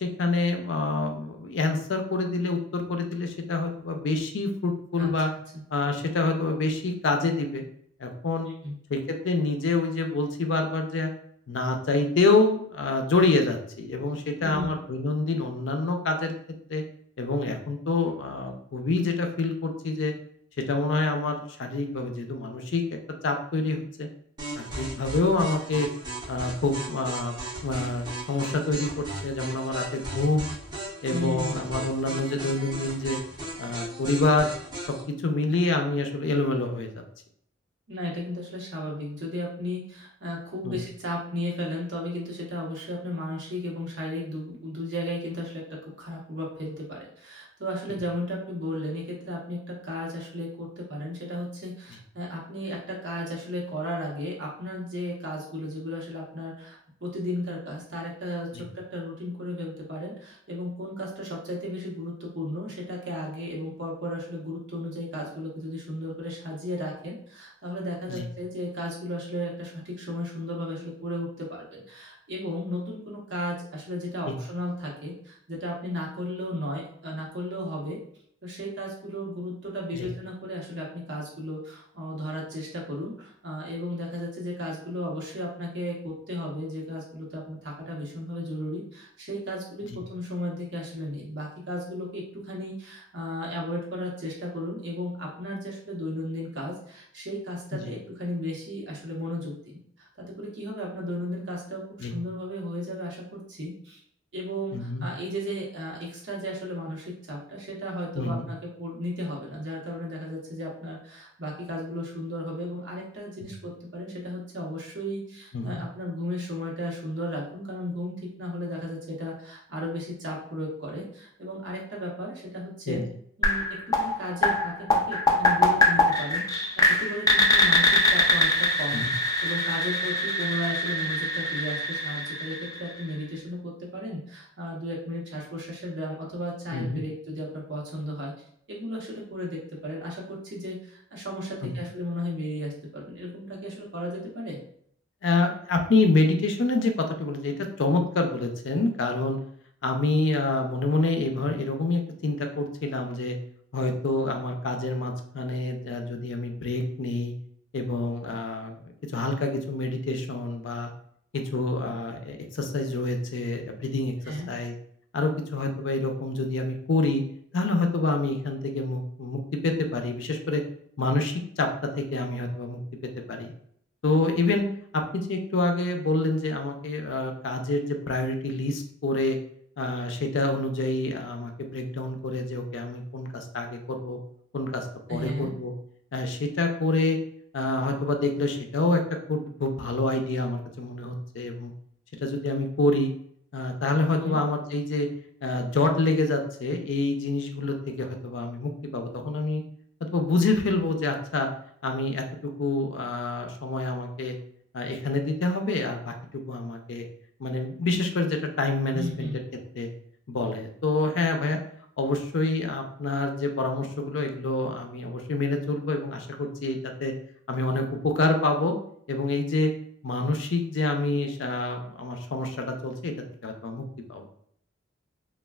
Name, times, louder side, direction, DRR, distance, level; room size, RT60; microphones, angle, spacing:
voice 1, 0.0-5.3 5.7-7.6 8.0-8.5 8.9-11.1 11.5-16.3 16.7-16.8 17.2-20.1 20.6-23.0 23.2-24.1 24.6-25.9 26.3-27.3 27.6-30.5 31.0-33.2 33.6-34.5 35.1-36.9 40.6-40.8 58.5-58.6 68.1-68.3 74.3-74.4 79.9-80.1 97.7-97.9 102.0-102.1 104.7-105.1 108.2-108.5 115.5-115.8 122.9-123.0 128.9-129.1 136.7-137.0 141.6-141.7 145.2-149.4 149.8-153.4 153.7-157.3 157.7-160.9 161.3-164.1 164.5-164.7 165.1-167.2 167.5-170.6 171.0-172.8 173.3-173.5 174.0-174.6 174.9-179.4 179.8-184.2 184.5-185.7 186.1-187.2 187.5-189.0 189.3-191.7 192.2-193.1 193.5-195.1 195.4-199.6 200.0-201.5 201.8-204.4 204.7-207.0 207.4-209.3 209.8-209.9 210.3-211.6 212.0-217.1 217.5-218.7 219.1-219.7 220.0-223.1 223.4-223.8 224.1-224.2, left 2 dB, 85° left, 5 dB, 0.5 m, -27 dB
voice 2, 14.4-14.7 31.1-31.7 37.9-45.6 46.0-78.0 78.4-104.0 104.3-123.0 123.4-123.7 124.0-138.3 138.7-144.6 164.2-164.5 185.1-185.5 194.1-194.4 208.9-209.4, left 1 dB, 70° right, -2 dB, 0.9 m, -34 dB
sound 1, 24.4-35.0, right 1 dB, 25° right, 0.8 m, -37 dB
sound 2, 123.4-133.2, left 1 dB, 20° left, 0.4 m, -23 dB
3.2 x 2.3 x 2.3 m, 0.65 s
head